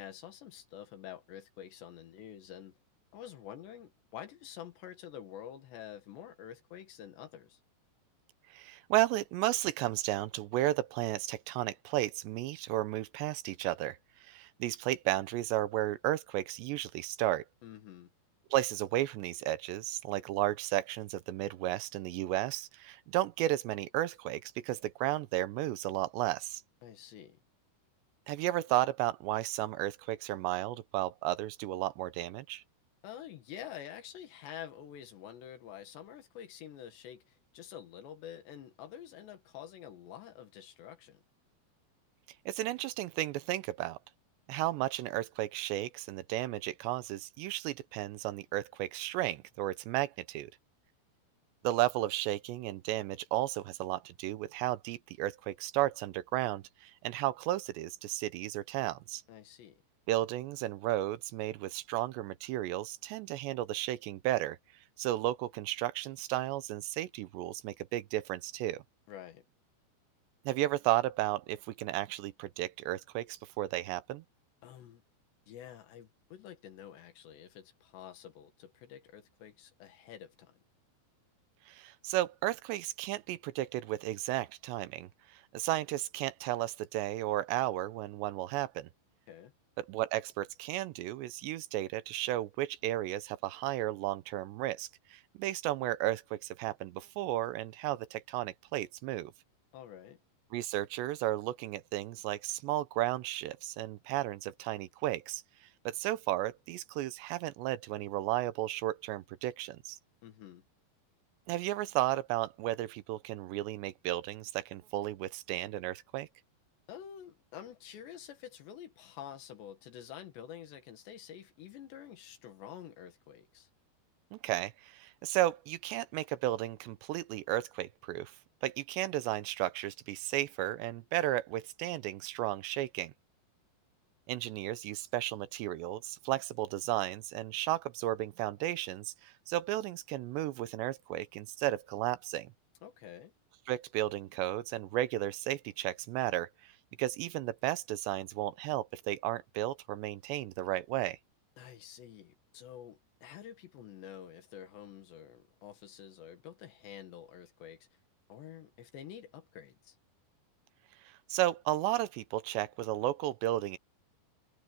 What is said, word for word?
I saw some stuff about earthquakes on the news, and I was wondering, why do some parts of the world have more earthquakes than others? Well, it mostly comes down to where the planet's tectonic plates meet or move past each other. These plate boundaries are where earthquakes usually start. Mm-hmm. Places away from these edges, like large sections of the Midwest in the U S, don't get as many earthquakes because the ground there moves a lot less. I see. Have you ever thought about why some earthquakes are mild while others do a lot more damage? Uh, yeah, I actually have always wondered why some earthquakes seem to shake just a little bit, and others end up causing a lot of destruction. It's an interesting thing to think about. How much an earthquake shakes and the damage it causes usually depends on the earthquake's strength or its magnitude. The level of shaking and damage also has a lot to do with how deep the earthquake starts underground and how close it is to cities or towns. I see. Buildings and roads made with stronger materials tend to handle the shaking better, so local construction styles and safety rules make a big difference too. Right. Have you ever thought about if we can actually predict earthquakes before they happen? Um, yeah, I would like to know actually if it's possible to predict earthquakes ahead of time. So, earthquakes can't be predicted with exact timing. Scientists can't tell us the day or hour when one will happen. Okay. But what experts can do is use data to show which areas have a higher long term risk, based on where earthquakes have happened before and how the tectonic plates move. All right. Researchers are looking at things like small ground shifts and patterns of tiny quakes, but so far, these clues haven't led to any reliable short term predictions. Mm-hmm. Have you ever thought about whether people can really make buildings that can fully withstand an earthquake? Um, I'm curious if it's really possible to design buildings that can stay safe even during strong earthquakes. Okay, so you can't make a building completely earthquake proof, but you can design structures to be safer and better at withstanding strong shaking. Engineers use special materials, flexible designs, and shock absorbing foundations so buildings can move with an earthquake instead of collapsing. Okay. Strict building codes and regular safety checks matter because even the best designs won't help if they aren't built or maintained the right way. I see. So, how do people know if their homes or offices are built to handle earthquakes or if they need upgrades? So, a lot of people check with a local building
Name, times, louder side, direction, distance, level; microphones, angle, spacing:
voice 1, 0.0-2.8 3.1-7.6 17.6-18.1 26.8-27.4 33.0-41.2 59.3-59.8 69.1-69.4 74.6-75.0 75.5-80.6 89.3-89.5 99.7-100.2 110.2-110.6 116.9-123.7 142.8-143.3 151.6-157.9 158.3-160.0, left 10 dB, 75° left, 4.0 m, -48 dB
voice 2, 8.5-17.4 18.5-26.6 28.3-32.6 42.5-44.0 44.5-50.5 51.6-59.2 60.1-64.6 65.0-68.8 70.5-74.2 81.7-88.9 89.8-99.3 100.5-105.4 105.9-110.0 111.5-116.3 124.3-128.4 128.6-133.1 134.3-142.5 143.7-146.7 147.0-151.2 161.1-163.8, right 15 dB, 80° right, 3.0 m, -33 dB
omnidirectional pair, 5.1 m